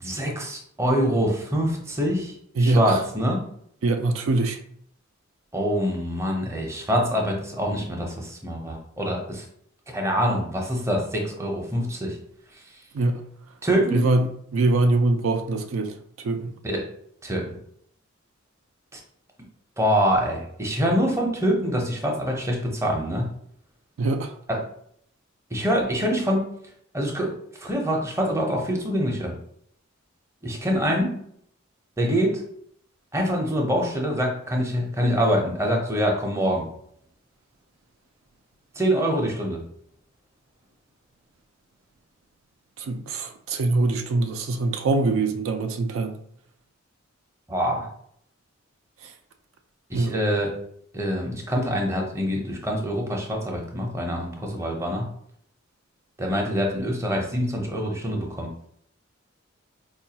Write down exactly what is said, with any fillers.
sechs Euro fünfzig Ja, schwarz, ne? ja, natürlich. Oh Mann, ey. Schwarzarbeit ist auch nicht mehr das, was es mal war. Oder ist, keine Ahnung, was ist das? Sechs Euro fünfzig. Ja. Wir Türken? waren, wir waren jung und brauchten das Geld. Türken. Äh, Türken. Boah, ey. Ich höre nur von Türken, dass die Schwarzarbeit schlecht bezahlen, ne? Ja, Äh, Ich höre ich hör nicht von. Also, ich, früher war Schwarzarbeit auch viel zugänglicher. Ich kenne einen, der geht einfach in so eine Baustelle, sagt, kann ich, kann ich arbeiten? Er sagt so, ja, komm morgen. Zehn Euro die Stunde. zu- pf, zehn Euro die Stunde, das ist ein Traum gewesen damals in Bern. Boah. Ich, Ja, äh, äh, ich kannte einen, der hat irgendwie durch ganz Europa Schwarzarbeit gemacht, einer ein Kosovo-Albaner. Der meinte, der hat in Österreich siebenundzwanzig Euro die Stunde bekommen.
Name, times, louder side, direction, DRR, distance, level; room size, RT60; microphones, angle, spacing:
voice 1, 0.0-3.5 5.5-9.4 9.9-12.2 13.6-14.1 16.6-16.9 17.2-17.6 18.9-19.0 19.8-23.3 24.5-24.6 25.5-26.5 26.9-29.4 30.4-31.2 32.0-32.4 33.1-36.7 38.8-39.7 47.5-47.9 49.9-50.6 50.9-55.1 56.2-58.5, equal, 15° right, 0 dB, 0.6 m, -25 dB
voice 2, 2.6-3.0 3.8-4.6 12.9-13.2 13.9-16.5 24.0-24.3 42.8-46.2 49.0-49.1 49.9-50.1, right 2 dB, 75° right, 6 dB, 0.4 m, -23 dB
4.4 x 2.4 x 2.8 m, 0.67 s
head